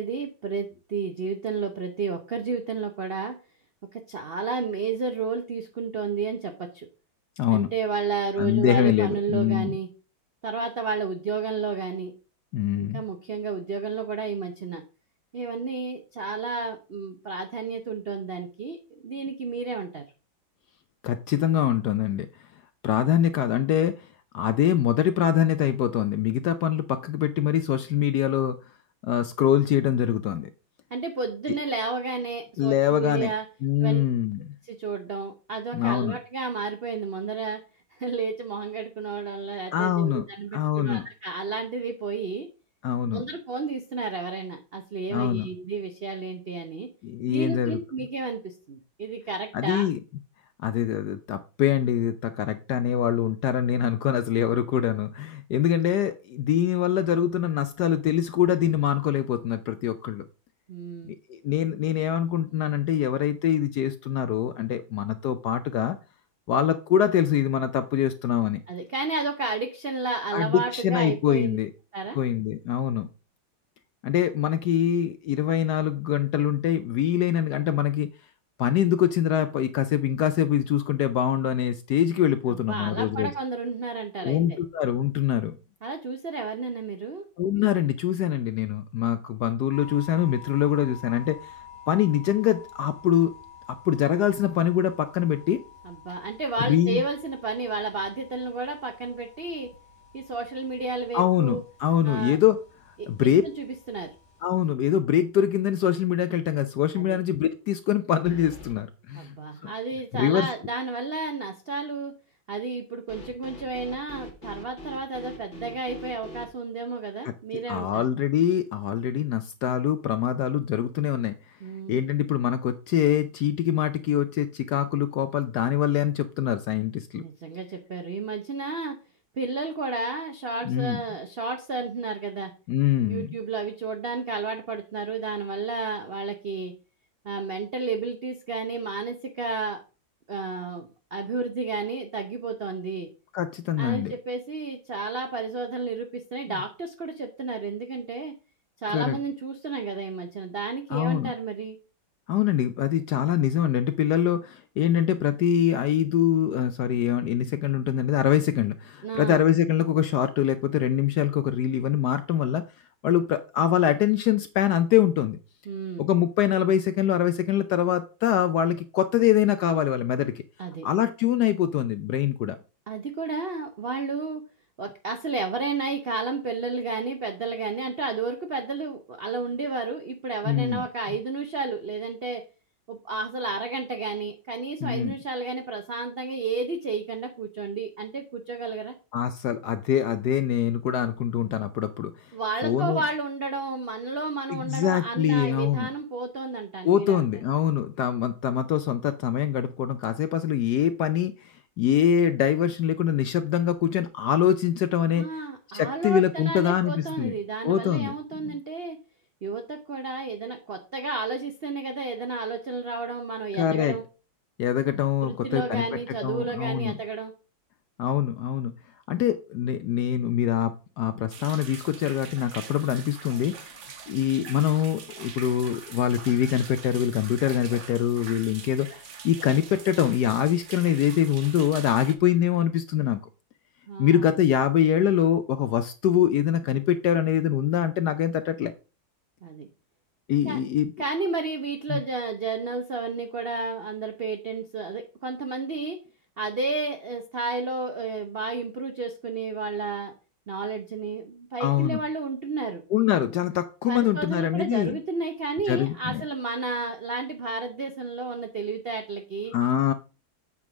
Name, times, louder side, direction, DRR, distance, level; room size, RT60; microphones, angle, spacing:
voice 1, 0.0-3.3 3.9-6.9 7.5-9.9 10.4-12.1 12.8-14.8 15.3-20.0 30.9-33.4 33.8-34.0 34.6-37.6 37.9-42.5 43.1-46.9 47.3-49.9 60.7-61.1 68.7-71.6 71.9-72.2 82.5-84.6 85.8-87.2 95.8-99.7 100.1-101.6 102.0-102.4 103.0-103.3 103.6-104.1 107.0-107.2 109.1-112.1 112.5-118.0 121.6-122.0 127.1-128.9 129.4-132.5 133.1-136.7 137.2-139.8 140.3-143.1 143.8-148.3 148.8-151.8 159.0-159.4 165.7-166.1 170.6-170.9 172.9-174.4 174.8-182.4 182.9-188.9 192.3-197.3 205.1-209.0 209.4-214.0 215.2-217.3 233.9-234.3 239.4-239.7 240.5-240.6 241.0-246.0 246.4-250.1 250.5-252.8 253.9-259.5, right 4 dB, 75° right, 6 dB, 0.5 m, -31 dB
voice 2, 7.4-7.7 8.4-9.8 12.5-13.0 21.0-22.3 22.8-23.9 24.3-28.6 29.0-30.5 32.6-33.3 33.6-34.5 35.7-36.2 39.7-40.2 40.5-41.1 42.8-43.2 45.1-45.5 47.0-47.8 49.5-50.0 50.6-60.2 61.1-66.0 66.5-68.6 70.3-71.7 72.1-73.1 74.0-78.1 78.6-83.3 84.2-85.6 87.4-91.5 91.9-93.3 93.8-95.6 96.6-97.0 101.1-102.6 102.9-103.4 104.4-109.3 109.6-109.7 110.1-110.5 117.2-117.3 117.7-121.3 121.9-127.2 130.6-131.0 132.7-133.3 143.3-144.1 148.9-149.2 150.9-151.3 152.3-162.6 163.0-165.4 166.0-170.4 170.8-172.6 180.4-180.9 184.8-185.1 189.1-192.1 192.6-193.0 194.5-195.9 196.8-205.3 205.7-207.4 207.6-208.1 208.4-208.6 213.5-214.0 214.6-216.9 218.0-218.7 219.1-223.8 224.1-233.2 234.0-238.7 240.3-240.9 241.9-242.0 251.6-252.0 252.9-255.0 255.7-256.2 259.5-259.9, left 10 dB, 75° left, 12 dB, 0.9 m, -24 dB
sound 1, 89.7-104.7, left 8 dB, 15° right, 1.7 m, -49 dB
sound 2, 105.3-105.6 105.9-106.0 108.2-108.8 113.1-116.5, left 1 dB, 35° left, 2.0 m, -43 dB
sound 3, 221.3-232.2, right 6 dB, 50° right, 0.9 m, -43 dB
8.2 x 3.6 x 5.9 m, 0.33 s
omnidirectional pair, 2.1 m